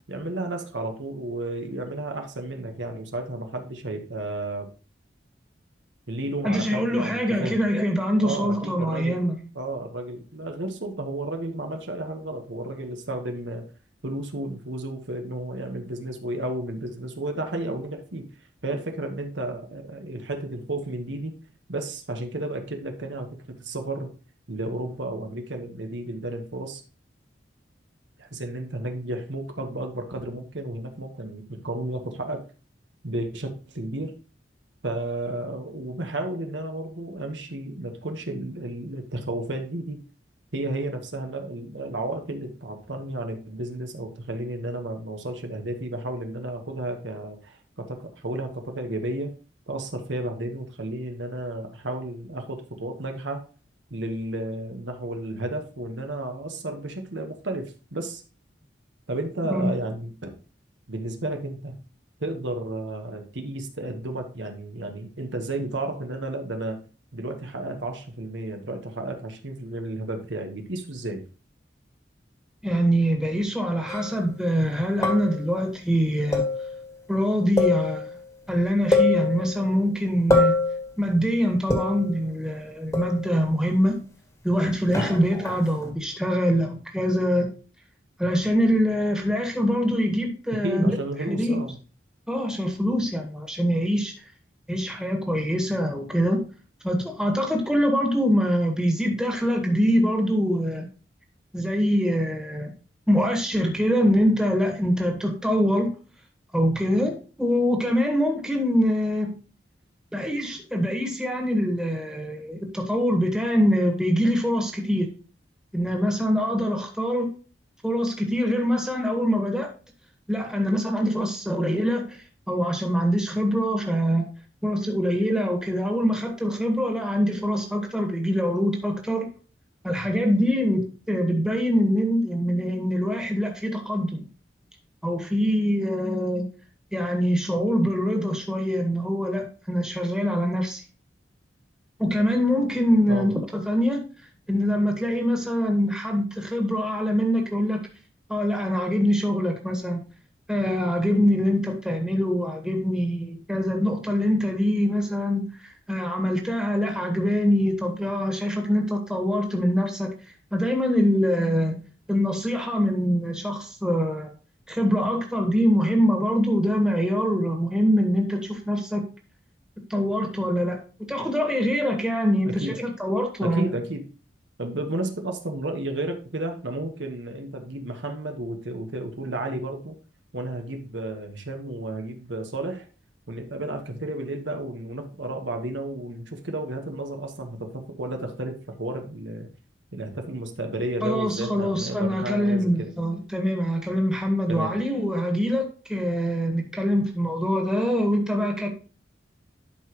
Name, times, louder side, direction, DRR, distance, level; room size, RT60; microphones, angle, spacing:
voice 1, 0.1-4.7 6.1-7.6 8.2-9.2 9.5-13.6 14.0-18.3 18.6-21.3 21.7-24.1 24.5-26.8 28.2-32.4 33.0-34.1 34.8-40.0 40.5-49.3 49.7-53.4 53.9-58.2 59.1-60.1 60.9-61.8 62.2-66.8 67.1-71.2 90.6-91.8 143.1-143.3 172.4-172.8 173.4-174.0 174.6-179.9 180.3-182.8 183.3-189.5 189.9-192.9 194.5-194.7, right 1 dB, 80° right, 4 dB, 1.3 m, -32 dB
voice 2, 6.4-9.3 59.5-59.7 72.6-76.4 77.1-78.0 78.5-80.6 81.0-84.0 84.4-87.5 88.2-91.0 91.3-91.6 92.3-94.1 94.7-96.4 96.8-100.9 101.5-102.7 103.1-105.9 106.5-109.4 110.1-115.1 115.7-117.3 117.8-119.7 120.3-122.2 122.5-124.2 124.6-129.3 129.8-134.2 135.0-136.5 136.9-140.8 142.0-143.3 143.6-144.0 144.5-147.8 148.3-150.0 150.5-160.1 160.5-161.8 162.1-164.3 164.7-169.1 169.9-170.8 171.1-173.7 191.0-198.7, equal, 5° right, 2 dB, 1.7 m, -24 dB
sound 1, 73.9-74.2 75.0-75.5 76.3-76.9 77.6-78.2 78.5-78.6 78.9-79.7 80.3-80.9 81.7-82.2 82.9-83.4 84.9-85.9, left 3 dB, 20° left, 1.7 m, -24 dB
11.5 x 5.0 x 3.0 m, 0.35 s
head